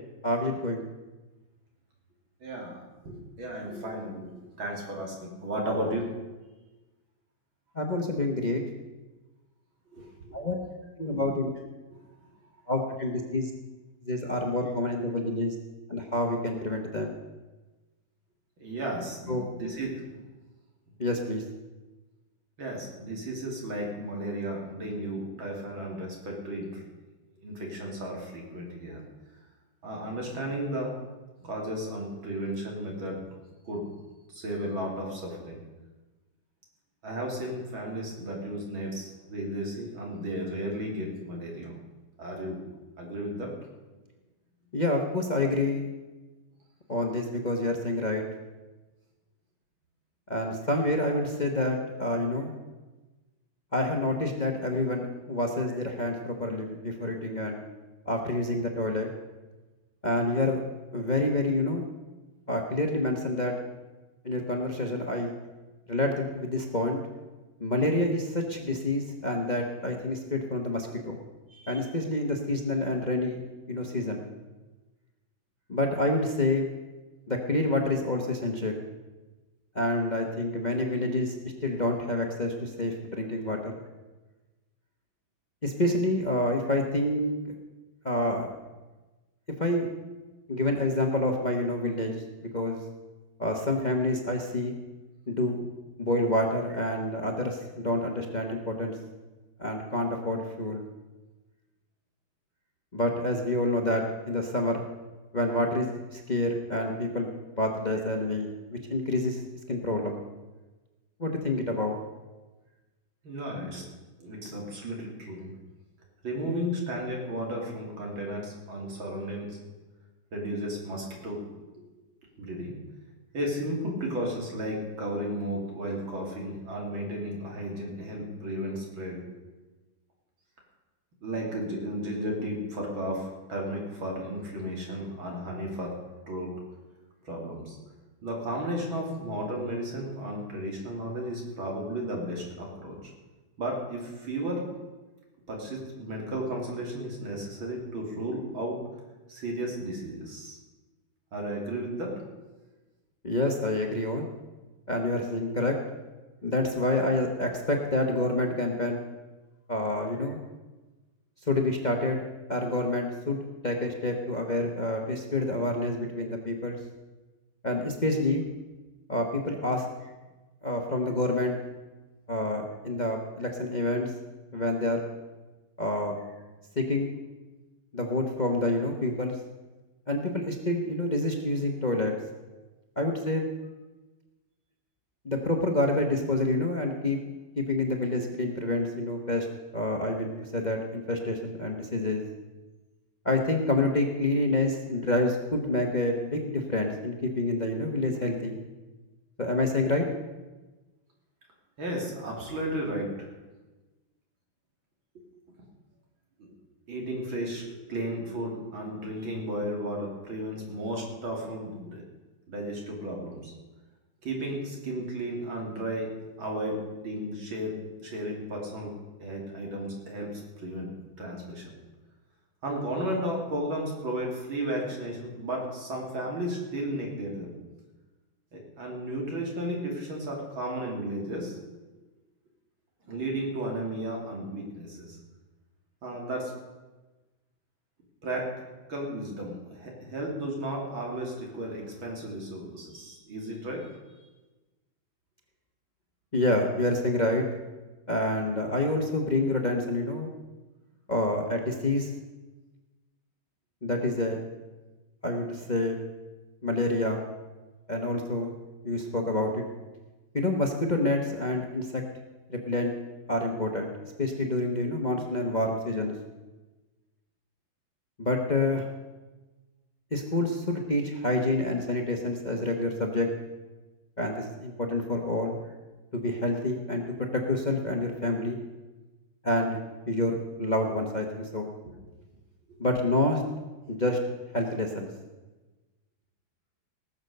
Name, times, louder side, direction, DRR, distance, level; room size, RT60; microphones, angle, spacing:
voice 1, 0.2-0.9 7.7-8.6 10.3-10.6 11.0-11.5 12.7-13.5 14.0-15.5 15.9-17.2 19.3-19.4 21.0-21.4 44.7-45.9 46.9-48.2 50.3-52.5 53.7-57.6 58.1-59.1 60.0-60.6 60.9-61.8 62.5-63.5 64.2-65.3 65.9-67.0 67.6-71.2 71.7-73.4 73.7-74.2 75.7-76.6 77.3-78.8 79.7-81.3 81.6-83.6 85.6-87.3 88.0-88.5 89.6-89.9 90.5-92.2 92.5-92.8 93.4-94.7 95.3-95.6 96.0-98.9 99.6-100.8 102.9-104.8 105.3-109.4 109.7-110.2 111.2-112.0 153.2-154.3 154.9-155.8 156.4-159.0 159.7-160.4 161.5-162.2 162.5-163.4 163.6-166.8 167.6-168.4 169.1-169.9 170.6-171.6 172.3-174.1 174.5-175.0 175.8-176.1 176.8-177.1 177.9-179.3 180.1-182.1 183.0-183.4 185.2-187.2 187.6-189.5 189.7-192.2 193.2-198.6 199.4-200.1 246.3-247.4 248.1-250.3 251.1-252.1 253.8-254.4 255.2-256.0 256.6-257.2 257.9-258.5 258.8-259.6 260.3-262.0 262.5-262.9 263.3-263.9 264.2-266.1 268.2-268.9 270.1-273.3 274.2-275.6 276.1-277.0 277.3-278.6 279.4-279.8 280.1-281.7 282.8-283.4 283.9-284.2 284.5-285.1, left 2 dB, 25° left, 2 dB, 1.1 m, -28 dB
voice 2, 2.4-6.1 9.9-10.4 12.2-12.3 18.6-20.2 22.6-26.8 27.4-29.0 29.8-30.9 31.4-33.2 33.6-33.9 34.3-35.6 37.0-41.8 42.2-42.6 43.0-43.5 71.5-71.8 113.2-113.8 114.2-115.5 116.2-119.6 120.3-121.4 122.4-122.8 123.3-129.2 131.2-135.9 136.3-136.5 137.2-137.8 138.2-143.1 143.6-144.7 145.5-148.8 149.3-150.6 151.3-152.1 201.8-203.3 205.2-205.3 206.9-212.0 212.5-213.5 214.2-217.7 218.0-218.9 219.2-220.9 221.2-221.7 222.6-227.5 228.5-231.6 233.0-235.2 236.0-236.5 238.2-238.5 238.9-243.9 244.2-244.3 281.9-282.0 282.7-282.8, right 1 dB, 75° right, -1 dB, 3.8 m, -34 dB
19.0 x 7.0 x 6.7 m, 1.2 s
omnidirectional pair, 2.2 m